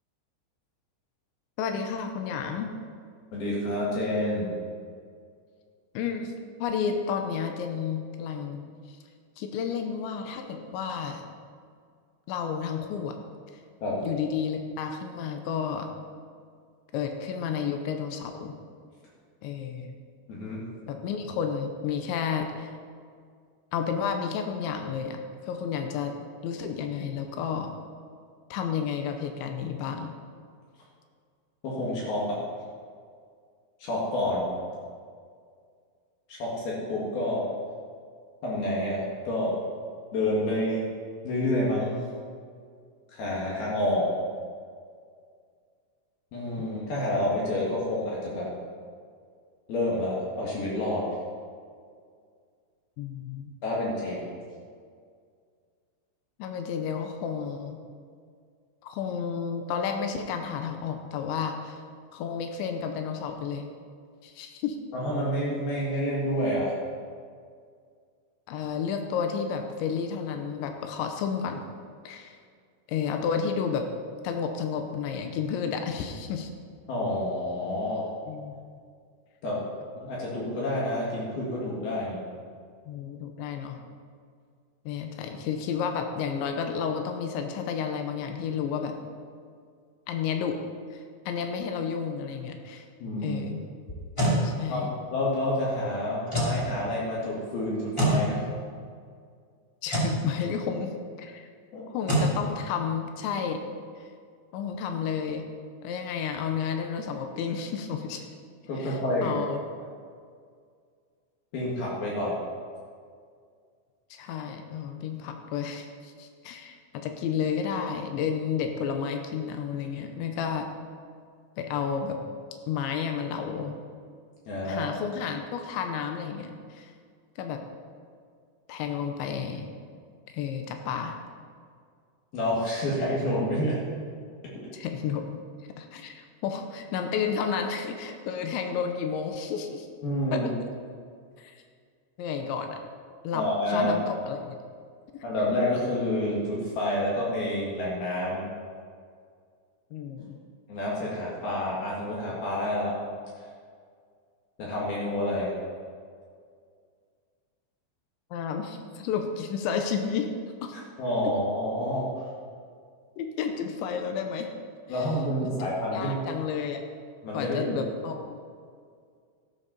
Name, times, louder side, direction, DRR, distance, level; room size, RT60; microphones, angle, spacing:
voice 1, 1.6-2.7 5.9-6.3 6.6-9.0 9.4-11.2 12.3-13.1 14.0-15.9 16.9-18.5 19.4-19.9 20.9-22.7 23.7-26.2 26.4-27.7 28.5-30.1 53.0-53.5 56.4-57.8 58.8-61.8 62.1-63.6 64.2-64.8 68.5-71.6 72.1-72.4 72.9-73.9 74.2-76.5 78.3-78.6 82.9-83.8 84.9-89.0 90.1-90.6 90.9-91.0 91.3-92.8 93.2-93.6 94.4-94.9 99.8-100.9 101.2-101.5 101.9-103.6 104.5-105.4 105.8-108.3 108.8-109.6 114.1-120.7 121.6-122.2 122.7-123.8 124.6-126.9 127.4-127.6 128.7-129.7 130.3-131.2 134.7-135.4 135.8-139.9 140.3-140.5 141.4-141.6 142.2-142.8 143.2-144.6 149.9-150.4 158.3-160.7 161.2-161.3 163.2-164.5 164.9-165.1 165.4-165.6 165.9-166.8 167.3-168.4, left 7 dB, 90° left, 5 dB, 3.1 m, -31 dB
voice 2, 3.3-4.5 13.8-14.0 20.3-20.6 31.6-32.4 33.8-34.5 36.3-37.5 38.4-39.6 40.1-40.9 41.3-42.0 43.1-44.1 46.3-48.5 49.7-51.0 53.6-54.3 64.9-66.7 76.9-78.1 79.4-79.6 80.0-82.2 93.0-93.4 94.7-98.4 101.7-101.8 108.7-109.3 111.5-112.4 124.5-124.9 132.3-133.8 134.6-134.7 140.0-140.5 143.3-143.9 145.2-148.5 150.7-152.9 154.6-155.5 160.7-162.0 164.9-166.1 167.2-167.8, left 1 dB, 60° left, -5 dB, 3.5 m, -28 dB
sound 1, 93.9-94.4 96.3-96.6 98.0-98.2 99.9-100.1 102.1-102.3, right 1 dB, 15° left, 1.2 m, -24 dB
13.0 x 12.5 x 4.1 m, 2.1 s
omnidirectional pair, 5.3 m